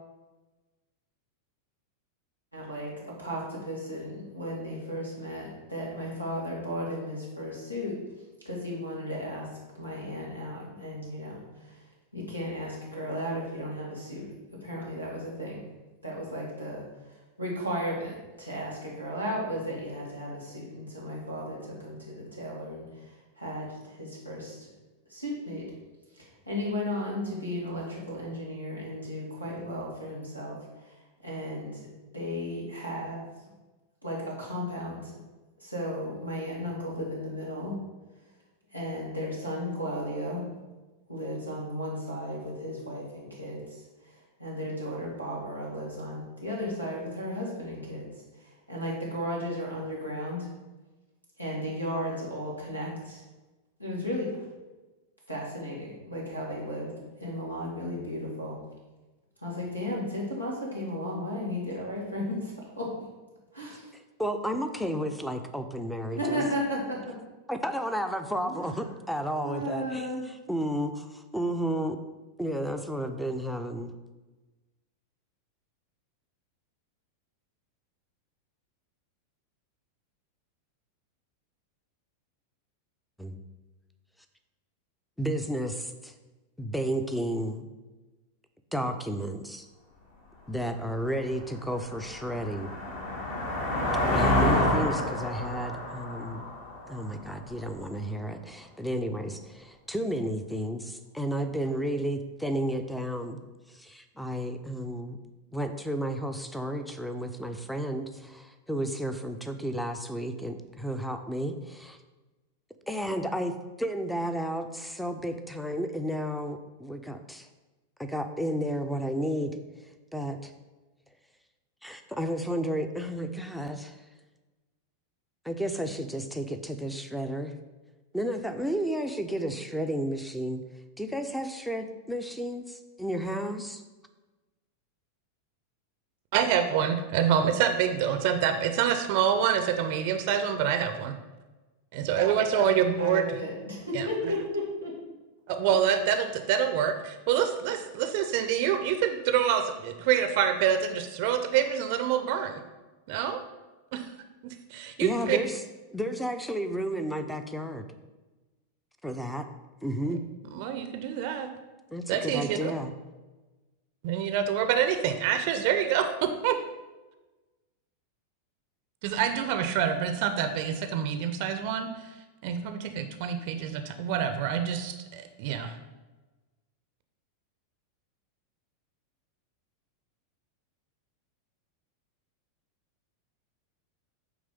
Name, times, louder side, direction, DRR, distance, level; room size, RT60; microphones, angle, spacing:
voice 1, 2.5-2.9 3.2-8.0 8.4-9.5 9.7-11.8 12.1-14.3 14.6-15.6 16.0-16.8 17.4-24.7 25.1-25.7 26.1-31.0 31.2-31.8 32.1-33.2 34.0-35.2 35.6-37.8 38.7-40.5 41.1-48.1 48.4-50.5 51.4-53.2 53.8-54.3 55.3-56.9 57.2-58.6 59.4-62.9 63.5-63.9 66.1-67.2 68.5-68.7 69.4-70.3 143.0-144.9, equal, 90° left, -4 dB, 2.3 m, -34 dB
voice 2, 64.2-66.4 67.5-70.1 70.5-72.0 72.4-73.9 83.2-83.4 85.2-86.1 86.6-87.7 88.7-89.7 90.5-92.7 94.1-96.4 96.9-103.4 103.7-105.2 105.5-112.0 112.9-117.5 118.0-119.6 120.1-120.5 121.8-124.0 125.4-127.5 128.1-130.6 131.0-133.8 155.0-155.6 155.9-157.8 159.0-159.5 159.8-160.2 161.9-162.9, equal, ahead, 8 dB, 0.6 m, -32 dB
sound 1, 90.5-90.6 91.1-97.7, left 1 dB, 50° left, 1.7 m, -29 dB
voice 3, 136.3-141.1 141.9-143.3 143.9-144.3 145.5-152.6 153.1-153.4 153.9-154.1 154.4-155.4 160.5-161.5 162.1-162.7 164.0-166.6 169.0-171.9 172.4-175.7, right 8 dB, 50° right, 8 dB, 0.6 m, -26 dB
8.8 x 3.4 x 5.2 m, 1.2 s
figure-of-eight pair, 90°, 0 cm